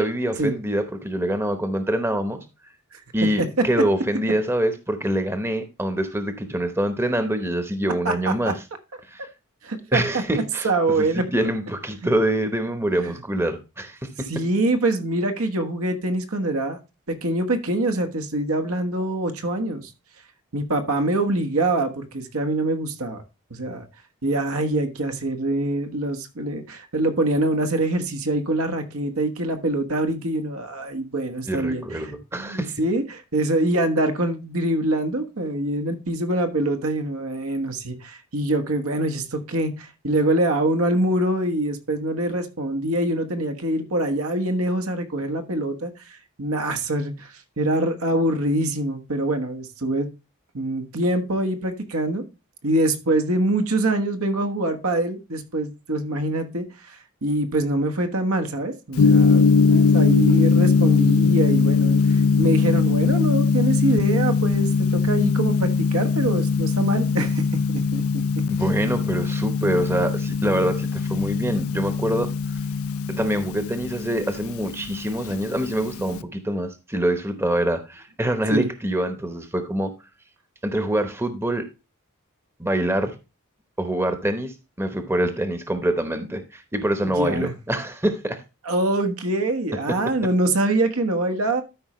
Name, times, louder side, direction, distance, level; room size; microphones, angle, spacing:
voice 1, 0.0-2.4 3.1-8.6 9.1-9.3 9.9-10.7 11.0-14.3 31.5-32.7 68.5-72.3 73.1-79.9 80.6-81.7 82.6-83.2 83.8-88.4, right 1 dB, 10° right, 0.9 m, -25 dB
voice 2, 8.0-8.5 9.6-10.0 10.6-11.3 13.0-13.1 14.3-16.8 17.1-19.9 20.5-23.2 23.5-23.9 24.2-50.1 50.5-52.2 52.6-68.2 70.5-70.7 78.5-78.7 87.0-87.5 88.6-91.6, right 1 dB, 75° right, 1.4 m, -24 dB
Gong, 59.0-76.2, left 4 dB, 75° left, 0.5 m, -21 dB
13.0 x 5.0 x 3.1 m
head